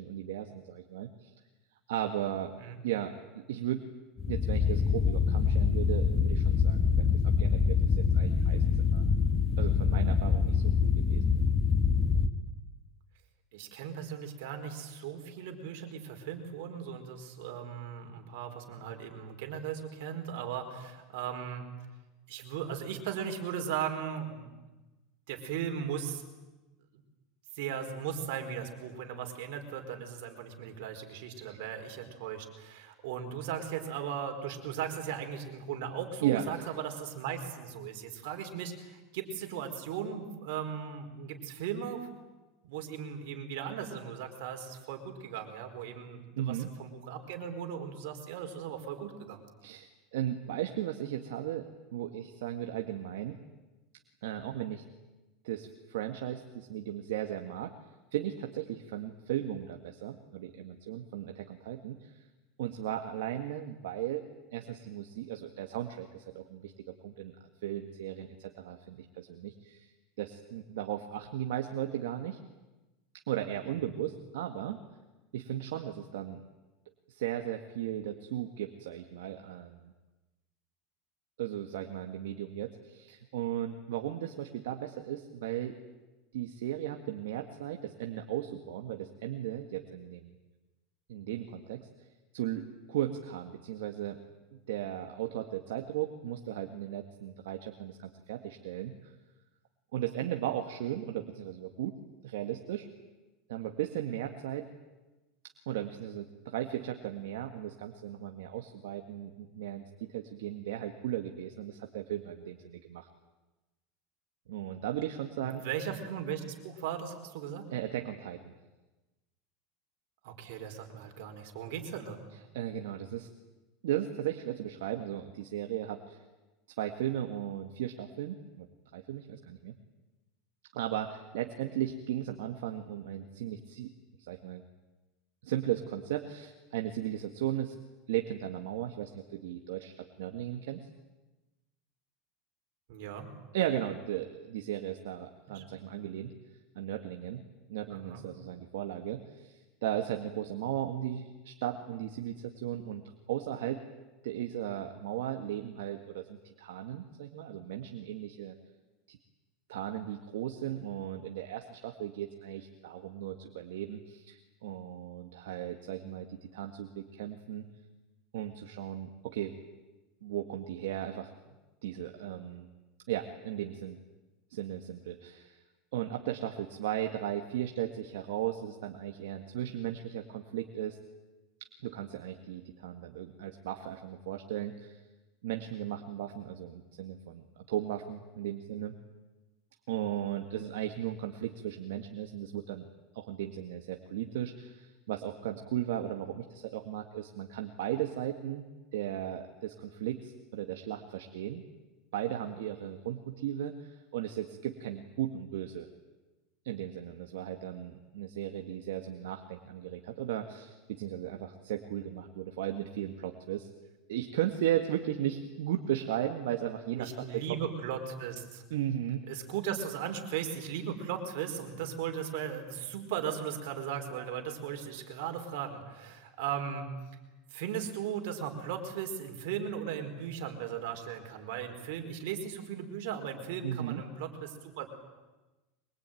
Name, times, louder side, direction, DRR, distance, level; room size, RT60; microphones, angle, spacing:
voice 1, 0.0-1.3 1.9-2.5 2.8-3.9 4.3-9.1 9.6-11.4 31.4-31.6 36.2-36.7 46.4-46.7 49.6-53.4 54.2-54.8 55.4-57.7 58.1-62.2 62.6-64.2 64.5-66.7 67.0-67.4 67.6-69.9 70.2-72.4 73.3-74.8 75.3-76.4 77.1-79.9 81.4-85.8 86.3-90.3 91.1-91.9 92.3-94.2 94.7-99.1 99.9-101.9 102.2-102.9 103.5-104.7 105.7-113.1 114.5-115.7 117.7-118.5 122.5-123.3 123.8-126.2 126.8-128.7 128.9-129.7 130.7-133.9 134.2-134.6 135.4-137.8 138.1-140.8 143.5-146.3 146.8-147.4 147.7-153.0 153.3-153.8 154.2-158.5 159.1-159.2 159.7-167.6 168.3-169.5 170.2-171.5 171.8-172.7 173.1-174.0 174.5-175.6 175.9-181.0 181.8-185.0 185.4-189.0 189.9-192.9 193.1-198.6 198.9-201.6 202.1-205.9 206.7-213.7 214.1-217.6 218.7-219.2 233.6-234.0, right 12 dB, 90° right, 5 dB, 1.8 m, -36 dB
sound 1, 4.2-12.3, left 6 dB, 20° left, 1.8 m, -25 dB
voice 2, 13.5-21.7 22.3-24.5 25.3-26.2 27.5-42.1 42.6-49.4 115.4-117.7 120.2-122.2 142.9-143.3 145.5-145.6 147.9-148.3 217.0-218.6 219.3-226.9 227.5-234.9, right 8 dB, 75° right, 5 dB, 4.6 m, -37 dB
24.0 x 22.0 x 9.3 m, 1.1 s
supercardioid pair, 135°, 0 cm